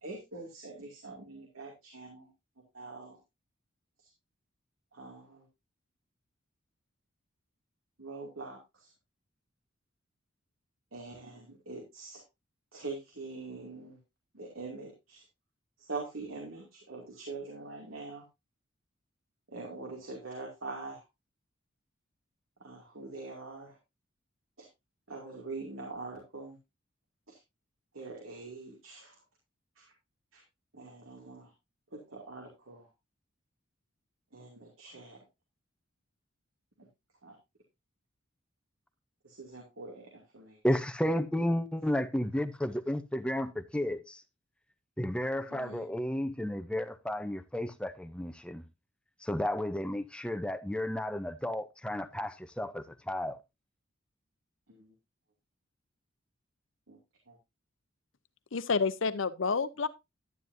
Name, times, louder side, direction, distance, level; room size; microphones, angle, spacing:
voice 1, 0.0-2.3 2.7-3.2 4.0-4.1 4.9-5.5 8.0-8.9 10.9-12.2 12.7-14.0 14.3-15.2 15.8-18.2 19.5-21.0 22.6-23.8 24.6-24.7 25.1-26.6 27.3-27.4 27.9-29.2 29.8-29.9 30.3-30.4 30.7-31.5 31.9-32.9 34.3-35.2 36.8-36.9 37.2-37.3 39.2-40.6 45.5-45.9 54.7-54.9 56.9-57.0 57.3-57.4, right 3 dB, 90° right, 2.5 m, -44 dB
voice 2, 40.6-44.2 45.0-48.6 49.2-53.4, left 1 dB, 5° left, 0.6 m, -32 dB
voice 3, 58.5-59.9, left 4 dB, 70° left, 0.7 m, -29 dB
11.0 x 10.0 x 2.7 m
head